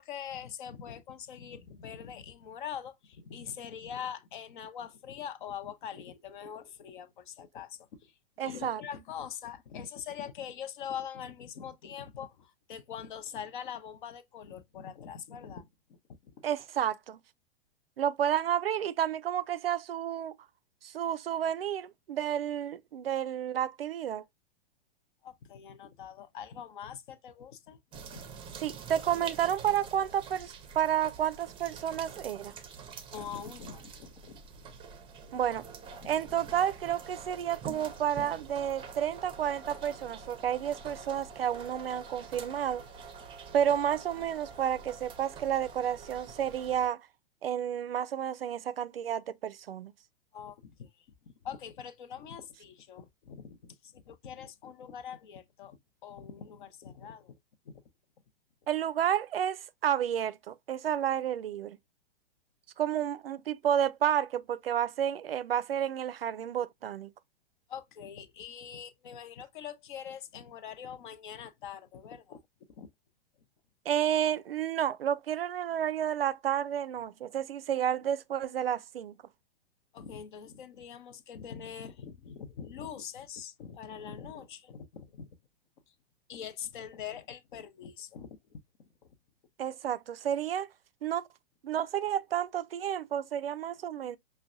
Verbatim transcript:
que se puede conseguir verde y morado y sería en agua fría o agua caliente, mejor fría por si acaso. Y Exacto. otra cosa, eso sería que ellos lo hagan al mismo tiempo de cuando salga la bomba de color por atrás, ¿verdad? Exacto. Lo puedan abrir y también como que sea su, su souvenir del, de la actividad. Ok, anotado. ¿Algo más que te guste? Sí, ¿te comentaron para cuántas para cuántas personas era? No, aún no. Bueno, en total creo que sería como para de treinta a cuarenta personas, porque hay diez personas que aún no me han confirmado, pero más o menos para que sepas que la decoración sería en más o menos en esa cantidad de personas. Ok. Ok, pero tú no me has dicho si tú quieres un lugar abierto o un lugar cerrado. El lugar es abierto, es al aire libre. Es como un, un tipo de parque porque va a ser, eh, va a ser en el jardín botánico. Ok, y me imagino que lo quieres en horario mañana tarde, ¿verdad? Eh, no, lo quiero en el horario de la tarde-noche, es decir, sería después de las cinco. Ok, entonces tendríamos que tener luces para la noche y extender el permiso. Exacto, sería, no, no sería tanto tiempo, sería más o menos.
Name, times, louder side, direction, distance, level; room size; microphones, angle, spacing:
voice 1, 0.0-16.0 16.2-16.4 25.2-27.8 28.1-28.6 33.1-34.7 35.2-35.3 36.0-36.1 50.3-57.4 57.6-57.8 67.7-72.4 72.7-72.9 79.9-85.3 85.9-86.0 86.3-89.2, left 8 dB, 55° left, 0.7 m, -43 dB
voice 2, 8.4-8.8 16.4-17.2 18.0-20.4 20.8-24.2 28.6-32.5 35.3-35.7 36.1-42.8 43.5-47.0 47.4-49.9 58.7-61.8 62.8-67.1 73.9-79.2 89.6-90.7 91.0-91.2 91.6-94.2, right 10 dB, 75° right, 0.4 m, -31 dB
sound 1, 27.9-46.9, right 5 dB, 15° right, 0.5 m, -46 dB
5.5 x 2.2 x 2.5 m
figure-of-eight pair, 105°, 29 cm